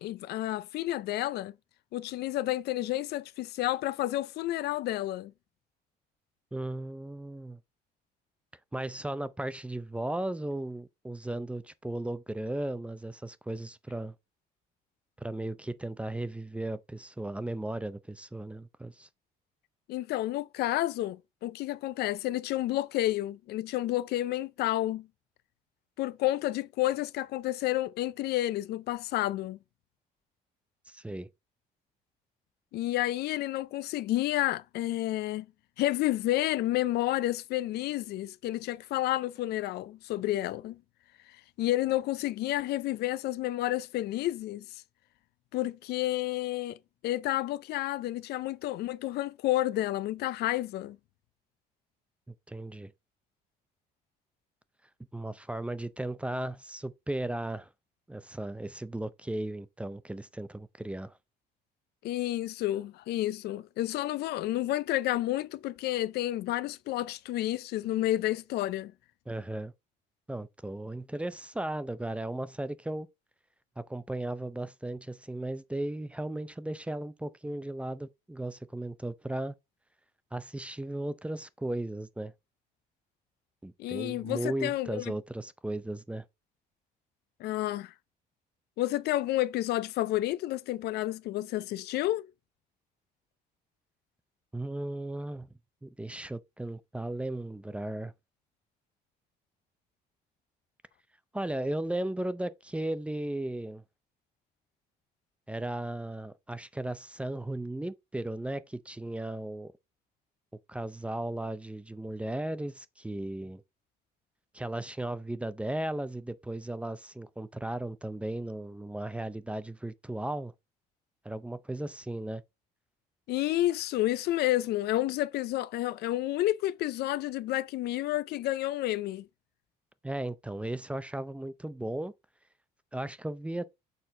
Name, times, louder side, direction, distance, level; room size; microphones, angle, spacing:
voice 1, 0.0-1.5 1.9-5.3 19.9-25.1 26.0-29.6 32.7-35.5 35.8-40.8 41.6-44.8 45.5-46.8 47.0-51.0 62.0-68.9 83.8-85.1 87.4-87.9 88.8-92.3 123.3-129.3, left 15 dB, 75° left, 0.5 m, -30 dB
voice 2, 6.5-7.6 8.7-14.1 15.2-19.1 30.9-31.3 52.5-52.9 55.1-57.7 58.1-61.2 69.3-69.7 70.3-73.1 73.8-79.5 80.3-82.3 83.6-86.3 94.5-95.5 95.8-98.1 101.3-103.8 105.5-109.7 110.7-113.6 114.5-120.5 121.2-122.4 130.0-132.1 132.9-133.7, right 1 dB, 5° right, 0.5 m, -36 dB
6.6 x 4.3 x 3.7 m
cardioid pair, 110°, 17 cm